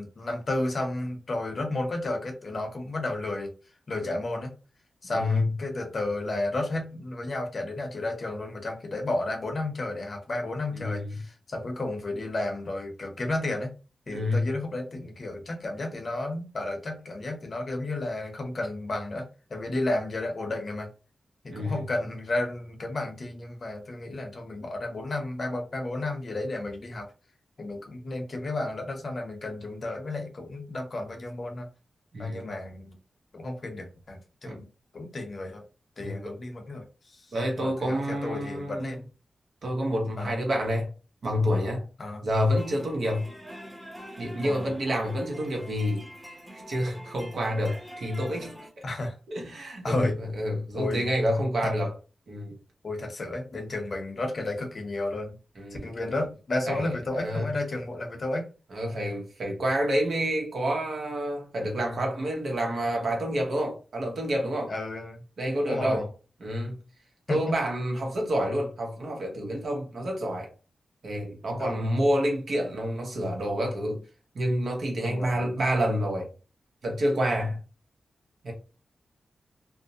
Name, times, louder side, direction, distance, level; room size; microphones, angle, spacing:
voice 1, 0.0-3.5 3.9-4.5 5.0-13.7 14.1-19.2 19.5-20.9 21.4-27.1 27.6-31.7 32.2-33.0 33.3-34.7 34.9-35.6 36.0-39.1 40.2-40.4 42.0-42.3 44.4-44.8 48.8-49.2 49.8-50.1 50.7-51.1 51.6-51.7 52.8-55.4 55.8-58.5 64.7-65.2 65.6-66.1 67.3-67.6 71.6-71.9 75.0-75.4, left 2 dB, 55° left, 0.7 m, -32 dB
voice 2, 5.1-5.5 10.7-11.1 14.1-14.5 21.5-21.8 32.1-32.4 34.4-34.6 36.0-36.2 37.3-38.9 39.6-40.9 41.2-41.8 42.2-43.3 44.2-46.0 46.5-48.6 49.3-50.1 50.3-51.9 52.3-52.5 55.6-55.8 56.7-56.9 57.2-57.5 58.7-64.7 65.4-66.1 66.4-66.8 67.3-70.5 71.0-74.0 74.3-76.3 76.8-77.6 78.4-78.5, equal, 75° right, 0.9 m, -28 dB
sound 1, 42.6-48.7, equal, 10° right, 0.7 m, -44 dB
2.5 x 2.0 x 2.7 m
cardioid pair, 70°, 0 cm